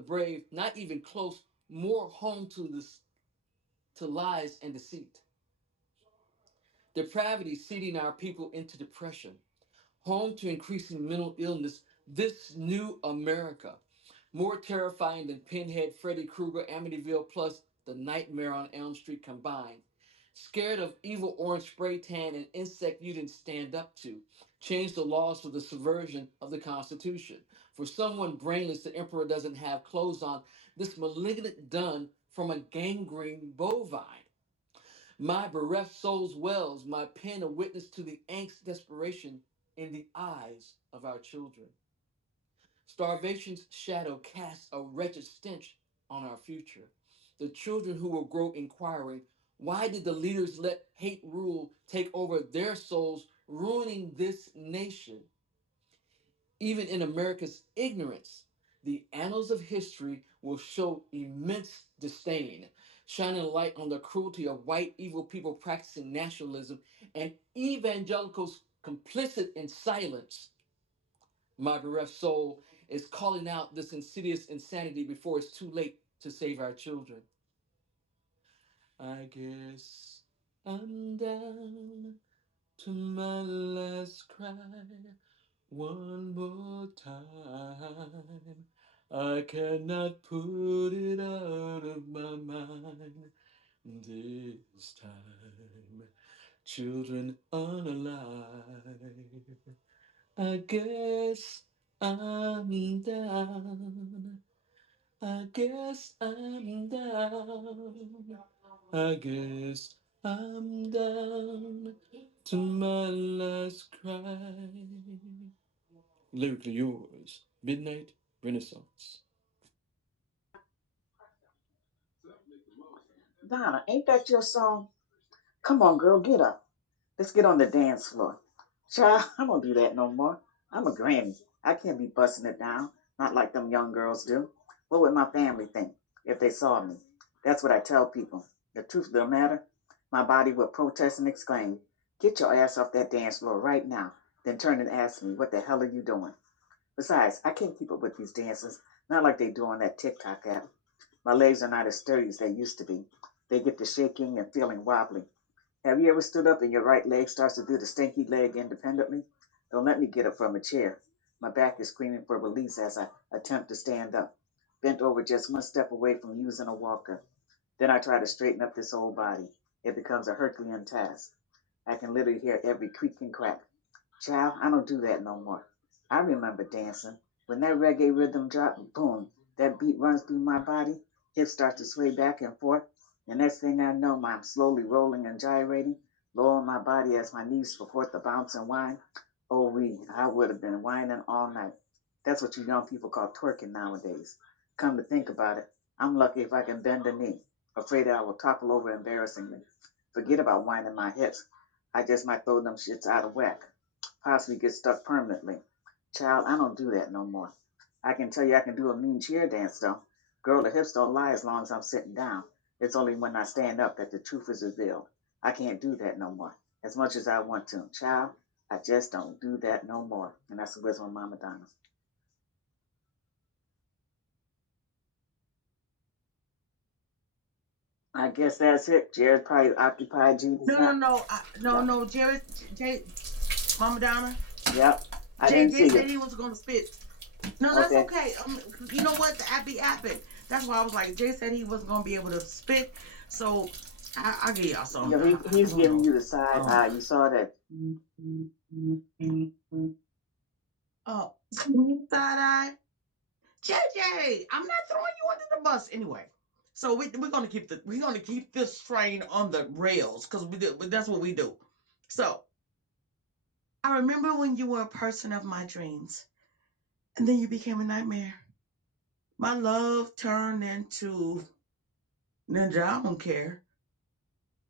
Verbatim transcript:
brave, not even close, more home to this, to lies and deceit. Depravity seeding our people into depression, home to increasing mental illness. This new America, more terrifying than Pinhead, Freddy Krueger, Amityville, plus The Nightmare on Elm Street combined. Scared of evil orange spray tan and insect you didn't stand up to. Change the laws for the subversion of the Constitution. For someone brainless, the emperor doesn't have clothes on. This malignant done from a gangrene bovine. My bereft soul's wells, my pen a witness to the angst, desperation in the eyes of our children. Starvation's shadow casts a wretched stench on our future. The children who will grow inquiring, why did the leaders let hate rule take over their souls, ruining this nation? Even in America's ignorance, the annals of history will show immense disdain, shining a light on the cruelty of white evil people practicing nationalism and evangelicals complicit in silence. My bereft soul is calling out this insidious insanity before it's too late to save our children. I guess I'm down to my last cry one more time. I cannot put it out of my mind this time. Children unalive. I guess I'm down. I guess I'm down. I guess I'm down to my last cry. Lyrically yours, Midnight Renaissance. Donna, ain't that your song? Come on, girl, get up. Let's get on the dance floor. Child, I don't do that no more. I'm a granny. I can't be busting it down, not like them young girls do. What would my family think if they saw me? That's what I tell people. The truth of the matter, my body would protest and exclaim, get your ass off that dance floor right now, then turn and ask me, what the hell are you doing? Besides, I can't keep up with these dances, not like they do on that TikTok app. My legs are not as sturdy as they used to be. They get to shaking and feeling wobbly. Have you ever stood up and your right leg starts to do the stinky leg independently? Don't let me get up from a chair. My back is screaming for release as I attempt to stand up, bent over just one step away from using a walker. Then I try to straighten up this old body. It becomes a Herculean task. I can literally hear every creak and crack. Child, I don't do that no more. I remember dancing. When that reggae rhythm drops, boom, that beat runs through my body, hips start to sway back and forth. The next thing I know, I'm slowly rolling and gyrating, lowering my body as my knees support the bounce and whine. Oh, we, I would have been whining all night. That's what you young people call twerking nowadays. Come to think about it, I'm lucky if I can bend a knee, afraid that I will topple over embarrassingly. Forget about whining my hips. I just might throw them shits out of whack, possibly get stuck permanently. Child, I don't do that no more. I can tell you I can do a mean cheer dance, though. Girl, the hips don't lie as long as I'm sitting down. It's only when I stand up that the truth is revealed. I can't do that no more, as much as I want to. Child, I just don't do that no more. And that's the wisdom of Mama Donna. I guess that's it. Jared probably occupied Jesus. No, no, no, I, no, yeah. no. Jared, J, Mama Donna. Yep. I Jay, didn't Jay see said it. He was going to spit. No, that's okay. okay. Um, you know what? The app be apping. That's why I was like, Jay said he wasn't going to be able to spit. So I, I'll give y'all something. Yeah, he, he's giving know. you the side oh. eye. You saw that. Oh, side eye. J J, I'm not throwing you under the bus anyway. So we, we're gonna keep the we're gonna keep this train on the rails because we do, that's what we do. So I remember when you were a person of my dreams, and then you became a nightmare. My love turned into ninja. I don't care.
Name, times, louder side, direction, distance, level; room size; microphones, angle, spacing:
voice 1, 0.0-1.4 1.7-3.0 4.0-5.0 6.9-9.4 10.0-11.8 12.1-13.8 14.1-17.6 17.9-19.8 20.4-32.1 32.4-34.2 34.8-39.4 39.8-41.7 43.0-45.7 46.1-46.9 47.4-49.2 49.6-55.2 56.6-58.4 58.8-68.6 68.8-70.5 71.6-75.9 76.2-77.2 79.0-80.2 80.7-82.2 82.8-85.2 85.7-88.6 89.1-93.3 93.8-99.4 100.4-101.6 102.0-104.4 105.2-109.9 110.2-115.5 115.9-116.0 116.3-118.1 118.4-119.2, right 3 dB, 25° right, 0.3 m, -35 dB
voice 2, 123.4-124.8 125.6-126.6 127.2-128.4 128.9-130.4 130.7-131.3 131.6-132.9 133.2-134.5 134.9-135.9 136.3-137.0 137.4-138.4 138.9-139.6 140.1-141.8 142.2-144.1 144.4-146.3 147.0-148.8 149.1-150.7 151.3-153.0 153.5-155.2 155.8-159.2 159.7-161.0 161.4-164.3 164.8-167.2 167.8-169.5 169.8-171.3 171.9-173.6 174.2-175.6 176.1-177.2 177.5-179.3 179.6-181.0 181.4-182.8 183.3-186.0 186.3-189.0 189.5-191.7 192.2-194.3 194.8-195.6 196.0-197.4 197.8-199.6 200.1-201.4 201.9-203.6 204.2-205.6 206.1-207.5 208.0-210.0 210.4-212.5 212.8-215.0 215.4-216.5 216.8-218.3 218.7-221.7 228.1-230.9 231.7-231.8 234.7-235.0 235.4-236.0 237.7-238.0 245.0-247.5, left 8 dB, 65° left, 0.3 m, -27 dB
voice 3, 230.7-233.0 233.8-234.4 235.5-236.8 237.6-243.7 244.2-245.4 245.6-246.0 246.5-246.8 247.7-249.5 249.7-249.9 251.1-251.3 251.5-252.7 253.6-256.2 256.8-261.5 262.1-262.4 263.8-266.2 267.2-268.4 269.4-271.4 272.5-273.6, right 3 dB, 75° right, 0.5 m, -29 dB
sound 1, 231.0-247.1, right 3 dB, 45° right, 0.8 m, -39 dB
2.6 x 2.0 x 2.6 m
head